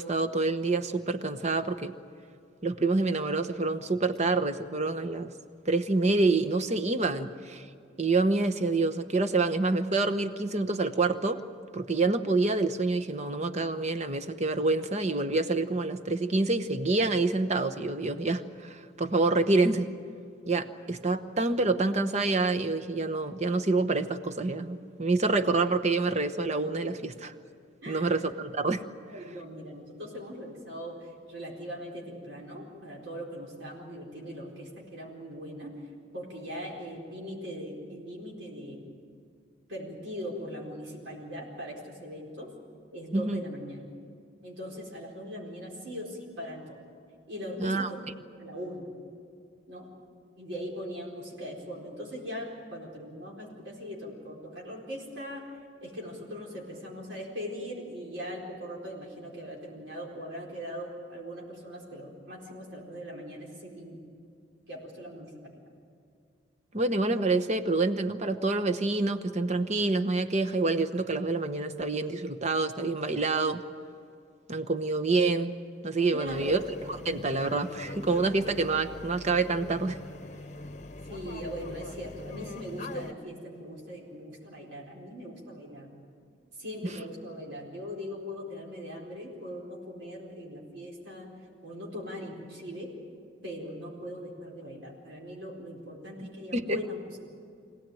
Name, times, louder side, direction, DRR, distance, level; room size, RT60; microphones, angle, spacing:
voice 1, 0.0-1.9 2.6-5.3 5.7-7.6 8.0-11.4 11.7-19.9 20.5-27.3 27.9-28.8 43.1-43.4 47.6-47.9 66.7-73.6 74.5-75.5 75.8-76.6 77.0-80.0 96.5-96.8, right 3 dB, 40° right, 10 dB, 1.0 m, -27 dB
voice 2, 29.1-35.8 36.1-38.8 39.7-42.5 42.9-43.9 44.4-46.8 47.3-48.0 48.4-48.9 49.7-49.9 50.4-55.4 55.8-64.0 64.7-65.6 76.1-76.7 81.1-86.0 86.6-91.3 91.6-92.9 93.4-97.2, equal, 85° right, -2 dB, 4.4 m, -40 dB
sound 1, 76.2-83.1, left 2 dB, 40° left, 1.0 m, -42 dB
24.5 x 17.5 x 9.1 m, 2.4 s
head